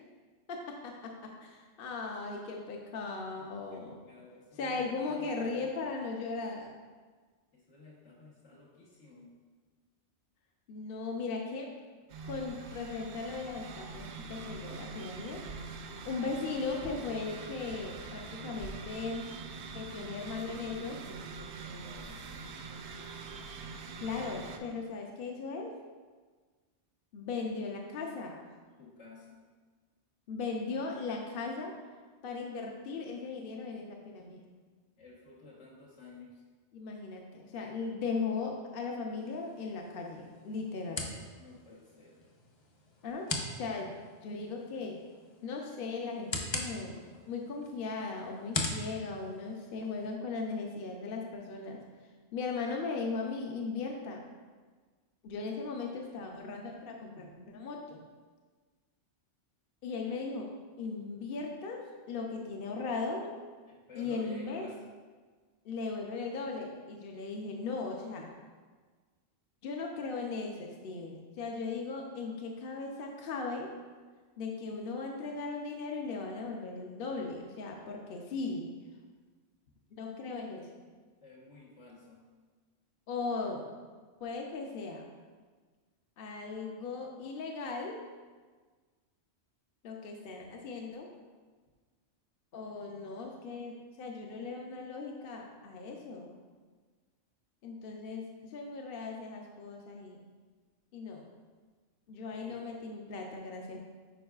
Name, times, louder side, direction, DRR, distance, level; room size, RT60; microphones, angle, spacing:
voice 1, 0.5-4.0 4.6-6.7 10.7-11.7 12.2-19.3 19.7-21.0 24.0-25.7 27.1-28.4 30.3-31.7 32.2-34.4 36.7-41.1 43.0-43.3 43.6-43.9 44.2-45.0 45.4-51.8 52.3-54.2 55.2-58.0 59.8-60.5 60.8-63.3 64.0-64.7 65.6-68.3 69.6-73.7 74.4-78.7 80.0-80.7 83.1-83.6 84.2-85.1 86.2-88.0 89.8-91.1 92.5-96.4 97.6-98.2 98.5-100.2 100.9-101.3 102.1-103.8, left 4 dB, 60° left, 1 dB, 0.8 m, -38 dB
voice 2, 3.4-5.9 7.5-9.4 21.4-22.2 28.8-29.4 35.0-36.4 41.4-42.2 60.0-60.2 61.2-61.3 63.7-64.8 81.2-82.2 102.3-102.8, left 3 dB, 85° left, -6 dB, 1.5 m, -53 dB
sound 1, 12.1-24.6, right 4 dB, 75° right, 0.8 m, -44 dB
sound 2, 39.2-50.1, left 2 dB, 35° left, 0.4 m, -42 dB
10.0 x 4.5 x 2.3 m, 1.4 s
omnidirectional pair, 1.2 m